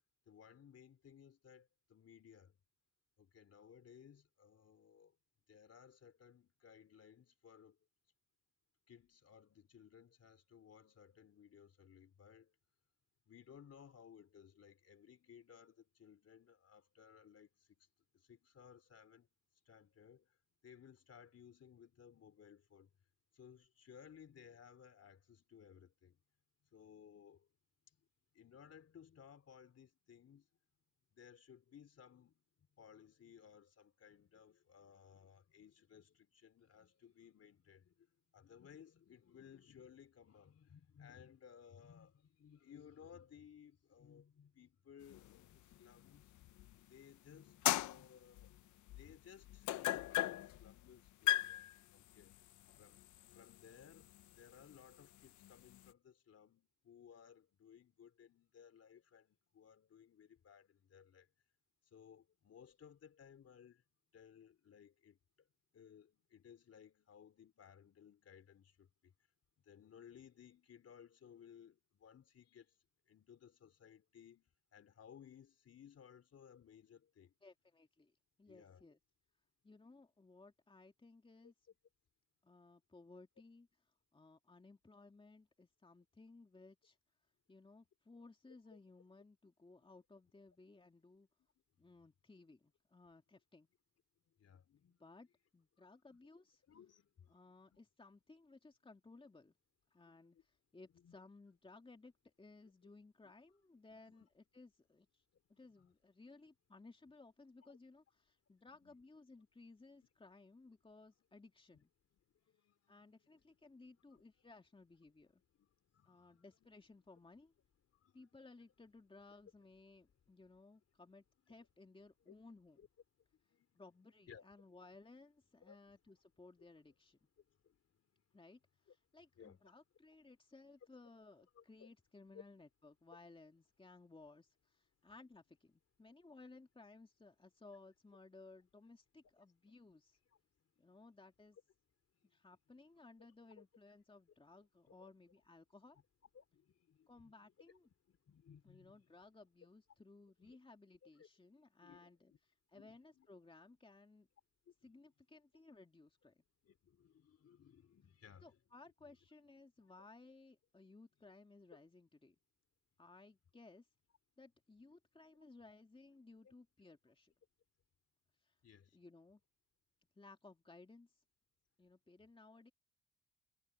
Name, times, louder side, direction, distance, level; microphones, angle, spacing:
voice 1, 0.3-2.6 3.2-5.2 5.5-7.8 8.9-12.6 13.3-17.9 18.1-19.3 19.7-22.9 23.3-26.2 26.6-27.5 27.9-28.1 28.3-30.5 31.1-46.6 46.9-52.3 52.8-61.3 61.8-63.8 64.1-65.5 65.7-69.1 69.6-77.3 78.5-78.8 81.4-81.5 88.7-88.8 94.3-95.0 96.1-96.2 96.7-97.4 97.7-97.8 100.0-100.4 100.9-101.2 103.2-103.3 103.9-104.3 105.3-105.9 108.6-109.0 111.7-111.8 112.1-113.4 114.1-114.2 115.5-116.7 117.9-118.3 121.6-121.7 122.2-122.3 122.8-122.9 123.3-123.8 124.3-124.5 125.6-126.0 127.4-128.2 128.9-129.0 129.4-129.7 131.5-131.9 132.3-132.4 140.3-140.8 142.2-142.4 143.6-143.7 144.9-145.1 146.3-147.5 148.1-149.1 150.4-150.6 151.2-151.3 151.8-152.4 152.7-153.3 154.7-154.8 156.6-158.6 159.0-159.1 159.8-159.9 166.4-166.6 168.6-169.0, left 8 dB, 55° left, 3.6 m, -61 dB
sound 1, 45.1-47.0 47.4-55.9, left 14 dB, 75° left, 0.6 m, -40 dB
voice 2, 77.4-78.1 78.4-79.0 79.6-81.5 82.4-83.7 84.1-87.0 87.5-91.3 91.8-93.7 95.0-95.3 95.5-96.6 97.3-99.5 99.9-105.2 105.5-111.9 112.9-115.4 116.1-117.5 118.1-122.8 123.7-127.2 128.3-128.6 129.1-140.2 140.8-141.6 142.2-146.0 147.1-147.8 148.6-154.3 154.8-156.4 158.4-162.3 163.0-163.9 164.4-167.3 168.4-168.5 168.9-169.4 170.2-171.1 171.8-172.7, left 3 dB, 15° left, 2.5 m, -60 dB
cardioid pair, 90°, 30 cm